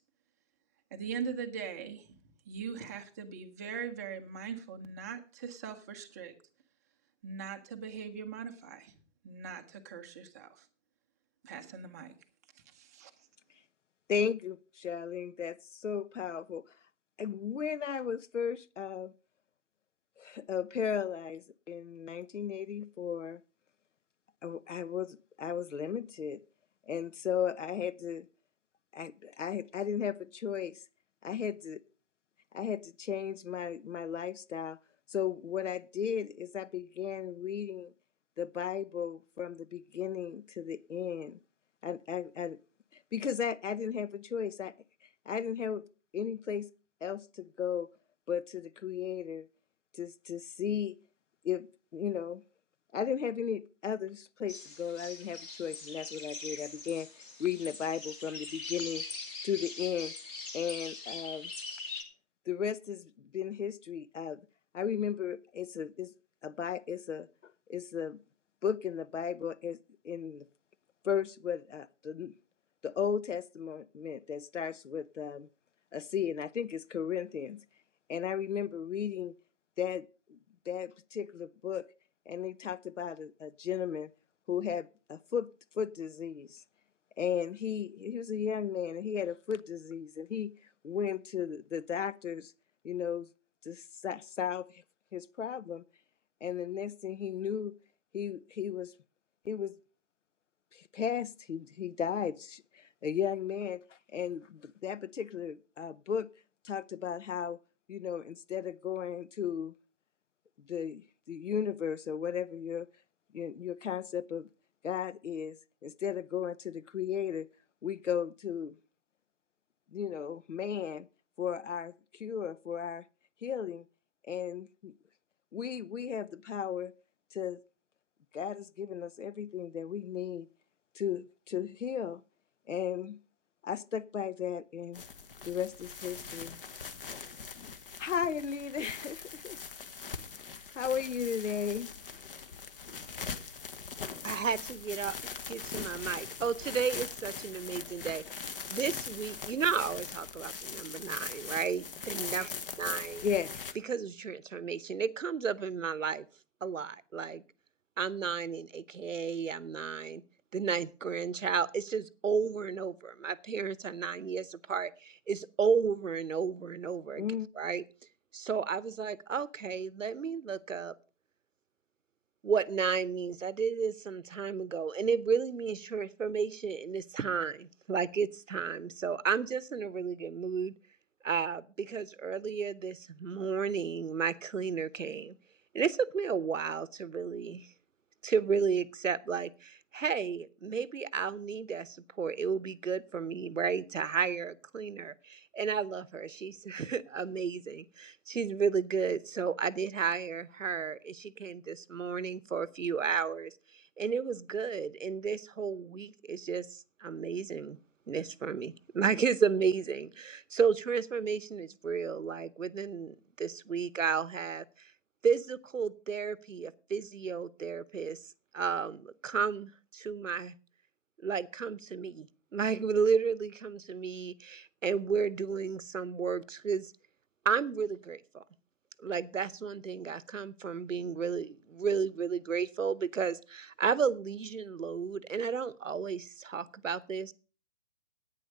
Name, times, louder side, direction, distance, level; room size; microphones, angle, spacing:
voice 1, 0.9-2.1 2.5-6.3 7.2-8.9 9.2-10.6 11.4-12.2 12.7-13.1, right 6 dB, 15° right, 0.6 m, -41 dB
voice 2, 14.1-16.6 17.2-19.1 20.2-23.4 24.4-26.4 26.9-28.3 28.9-30.8 31.2-31.8 32.5-34.8 35.1-37.9 38.4-41.4 41.8-42.6 43.1-44.7 45.3-45.8 46.1-46.7 47.0-47.9 48.3-49.5 49.9-51.0 51.4-51.7 51.9-52.4 52.9-57.1 57.4-59.0 59.4-60.1 60.5-61.5 62.5-64.4 64.7-66.1 66.4-67.3 67.7-68.2 68.6-69.8 70.0-70.5 71.0-72.3 72.8-75.5 75.9-77.6 78.1-79.3 79.8-80.4 80.7-81.8 82.3-84.1 84.5-85.5 85.7-86.6 87.2-90.5 90.8-92.5 92.8-93.3 93.7-94.7 95.1-95.8 96.4-97.7 98.1-98.9 99.4-99.7 100.7-103.8 104.1-106.3 106.6-107.6 107.9-109.7 110.7-112.9 113.3-114.5 114.8-117.5 117.8-118.8 119.9-121.1 121.4-123.0 123.4-123.9 124.3-124.9 125.5-126.9 127.3-127.6 128.3-130.5 131.0-132.2 132.7-133.2 133.6-135.0 135.4-136.6 138.0-139.6 140.5-141.9 153.2-153.5 167.2-167.5, left 8 dB, 75° left, 0.7 m, -35 dB
sound 1, 54.5-62.0, left 3 dB, 20° left, 1.6 m, -42 dB
sound 2, 134.9-153.7, left 6 dB, 45° left, 1.2 m, -42 dB
voice 3, 144.2-145.2 145.5-152.5 152.8-153.3 153.8-156.3 156.6-157.4 158.0-160.2 160.5-167.2 167.6-167.8 168.3-170.9 172.4-180.7 181.2-185.3 185.7-187.7 188.2-203.5 204.0-207.8 208.1-214.9 215.2-218.2 218.5-220.5 221.2-226.9 227.4-228.4 229.0-237.3, right 6 dB, 85° right, 0.8 m, -33 dB
10.5 x 9.2 x 5.3 m
figure-of-eight pair, 145°, 37 cm